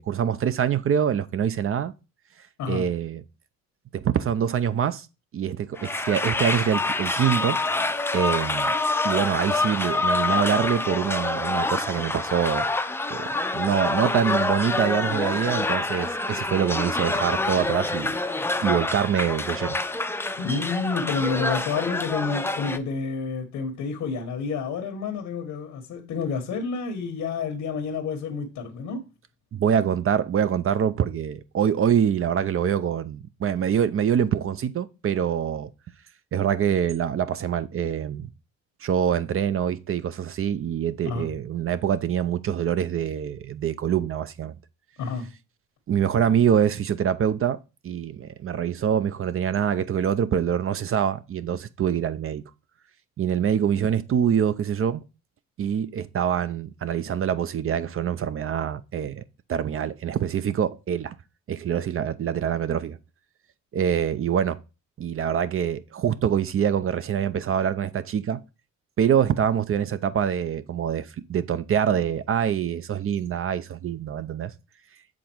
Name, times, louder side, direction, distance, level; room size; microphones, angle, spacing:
voice 1, 0.0-1.9 2.7-3.2 3.9-5.1 5.3-7.6 8.1-8.7 9.0-12.7 13.1-18.2 18.6-19.8 29.5-35.7 36.3-38.3 38.8-44.6 45.9-47.6 47.8-52.4 53.2-55.0 55.6-59.2 59.5-61.2 61.5-63.0 63.7-64.6 65.0-68.4 69.0-74.5, right 8 dB, 45° right, 0.6 m, -25 dB
sound 1, 5.8-22.8, left 2 dB, 10° left, 0.5 m, -26 dB
voice 2, 20.4-29.0 41.0-41.3 45.0-45.3, left 5 dB, 85° left, 1.3 m, -29 dB
7.5 x 3.8 x 4.5 m
cardioid pair, 90°, 30 cm